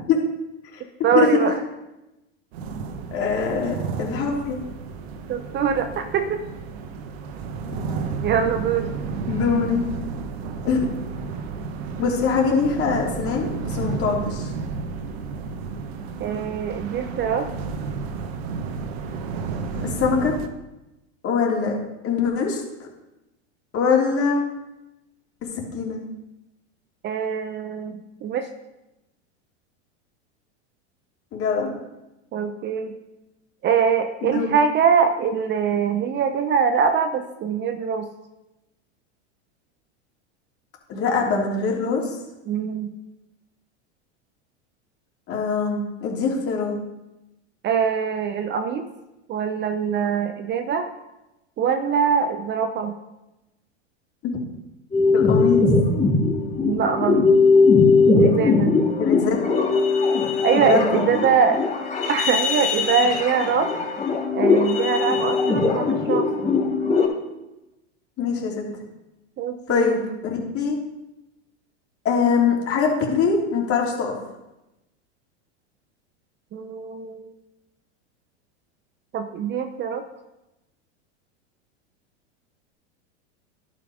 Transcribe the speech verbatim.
دوري بقى. آه، الحب. دكتورة. يلا دوري. دوري. بصي حاجة ليها أسنان بس ما بتعضش. آه، دي اختيارات. السمكة ولا المشط ولا السكينة؟ آه، المشط. جدع. اوكي. آه، ايه الحاجة اللي هي ليها رقبة بس من غير راس؟ رقبة من غير راس؟ مم. آه، ادي اختيارات. آه، القميص ولا الإزازة ولا الزرافة؟ القميص. لا غلط. الإزازة. الإزازة؟ أيوة الإزازة. أيوة الإزازة ليها راس. آه، ليها رقبة أصلا ليها مش راس. ماشي يا ستي. طيب قوليلي آم، حاجة بتجري ما بتعرفش تقف. مم. طب اديني اختيارات.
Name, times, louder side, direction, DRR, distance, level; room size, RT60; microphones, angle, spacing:
voice 1, 1.0-1.5 5.3-6.4 8.2-8.9 16.2-17.5 27.0-28.5 32.3-32.9 33.6-38.1 42.5-42.9 47.6-48.9 49.3-50.9 51.6-52.9 56.6-57.3 58.1-58.8 60.4-61.6 62.1-63.7 64.3-66.3 69.4-69.9 76.5-77.3 79.1-80.0, right 6 dB, 30° right, 8 dB, 0.8 m, -23 dB
sound 1, 2.5-20.5, right 5 dB, 60° right, 1.2 m, -32 dB
voice 2, 3.1-4.6 7.7-8.0 9.3-9.8 10.6-11.0 12.0-14.5 19.8-20.3 21.2-21.8 22.0-22.9 23.7-24.4 25.7-26.0 31.3-31.7 34.2-34.5 40.9-42.2 45.3-46.7 54.2-54.3 55.1-55.7 59.0-59.4 60.6-61.2 68.2-68.6 69.7-70.8 72.0-74.1, left 5 dB, 40° left, -1 dB, 3.2 m, -23 dB
sound 2, 54.9-67.1, left 4 dB, 20° left, 2.4 m, -20 dB
11.0 x 5.7 x 5.0 m, 0.96 s
hypercardioid pair, 110°, 35 cm